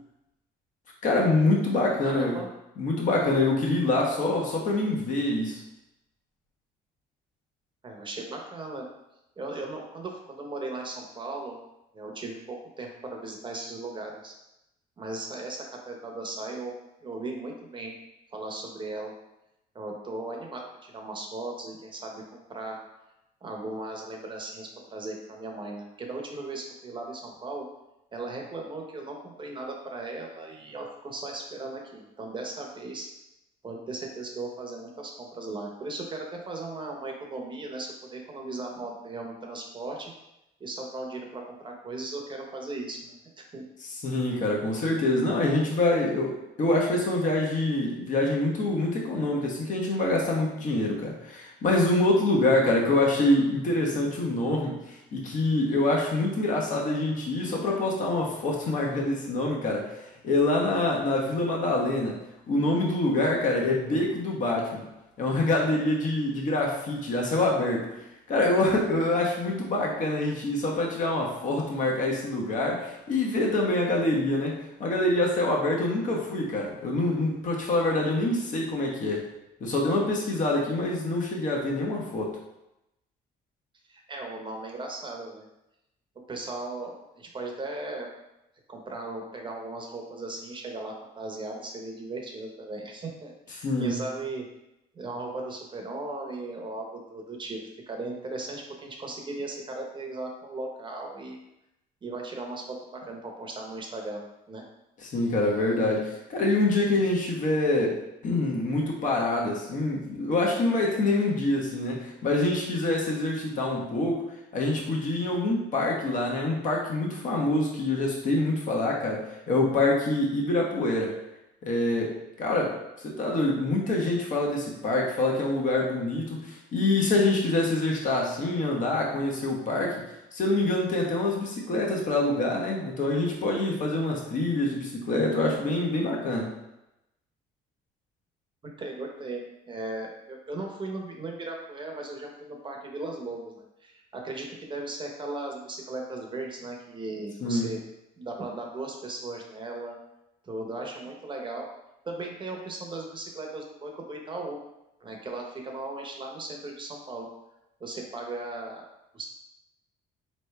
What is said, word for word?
Cara, muito bacana, Caramba. muito bacana. Eu queria ir lá só, só para mim ver isso. É, eu achei bacana. Eu, eu não, quando, quando eu morei lá em São Paulo, eu tive pouco tempo para visitar esses lugares. Mas essa, essa Catedral da Sé, eu, eu ouvi muito bem falar sobre ela. Eu estou animado para tirar umas fotos e quem sabe comprar algumas lembrancinhas para trazer aqui para minha mãe, né? Porque da última vez que eu fui lá em São Paulo, ela reclamou que eu não comprei nada para ela e ela ficou só esperando aqui. Então dessa vez pode ter certeza que eu vou fazer muitas compras lá. Por isso eu quero até fazer uma, uma economia, né? Se eu puder economizar no hotel, no transporte e sobrar um dinheiro para comprar coisas, eu quero fazer isso, né? Sim, cara, com certeza. Não, a gente vai. Eu, eu acho que vai ser uma viagem, viagem muito, muito econômica, assim, que a gente não vai gastar muito dinheiro, cara. Mas um outro lugar, cara, que eu achei interessante o nome e que eu acho muito engraçado a gente ir, só pra postar uma foto marcando esse nome, cara, é lá na, na Vila Madalena. O nome do lugar, cara, é Beco do Batman. É uma galeria de, de grafite, a céu aberto. Cara, eu, eu acho muito bacana a gente ir só pra tirar uma foto, marcar esse lugar. E ver também a galeria, né? Uma galeria a céu aberto eu nunca fui, cara. Eu não, não- pra te falar a verdade, eu nem sei como é que é. Eu só dei uma pesquisada aqui, mas não cheguei a ver nenhuma foto. É, o nome é engraçado, né? O pessoal, a gente pode até comprar, pegar algumas roupas assim, chegar lá fantasiado, seria divertido também. Quem Sim, sabe é uma roupa do super-homem ou algo do, do tipo. Ficaria interessante porque a gente conseguiria se caracterizar com o local e, e vai tirar umas fotos bacanas para postar no Instagram, né? sim, cara, é verdade. Cara, e um dia que a gente estiver muito parado, assim, eu acho que não vai ter nenhum dia, assim, né? Mas a gente quiser se exercitar um pouco, a gente podia ir em algum parque lá, né? Um parque muito famoso que eu já escutei muito falar, cara, é o Parque Ibirapuera. É, cara, você tá doido? Muita gente fala desse parque, fala que é um lugar bonito. E se a gente quiser se exercitar assim, andar, conhecer o parque, se eu não me engano, tem até umas bicicletas para alugar, né? Então a gente pode fazer umas trilhas de bicicleta, eu acho bem, bem bacana. Gostei, gostei. É, eu, eu não fui no, Bi- no Ibirapuera, mas eu já fui no Parque Vilas Lobos, né? Acredito que deve ser aquelas bicicletas verdes, né? Que você Sim. dá para andar duas pessoas nela, tudo. Eu acho muito legal. Também tem a opção das bicicletas do Banco do Itaú, né? Que ela fica normalmente lá no centro de São Paulo. Você paga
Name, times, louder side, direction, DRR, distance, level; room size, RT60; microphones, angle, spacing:
voice 1, 1.0-2.4 2.8-5.6 44.0-62.2 62.5-64.8 65.2-67.9 68.3-79.2 79.6-82.3 93.6-93.9 105.0-114.2 114.5-121.1 121.6-122.7 123.0-130.0 130.3-136.5 147.4-147.7, left 2 dB, 50° left, -1 dB, 1.2 m, -26 dB
voice 2, 2.0-2.5 7.8-8.9 9.4-11.6 11.9-14.3 15.0-16.7 17.0-17.9 18.3-19.1 19.7-22.8 23.4-27.6 28.1-33.1 33.6-40.1 40.6-43.6 83.9-85.4 86.3-88.1 88.7-94.5 94.9-97.6 97.9-101.4 102.0-104.2 104.5-104.6 138.6-139.4 139.7-147.8 148.2-150.0 150.4-151.7 152.0-154.6 155.0-157.3 157.8-158.8 159.1-159.3, right 2 dB, 30° right, 1 dB, 0.9 m, -37 dB
4.2 x 3.3 x 3.4 m, 0.89 s
cardioid pair, 110°, 17 cm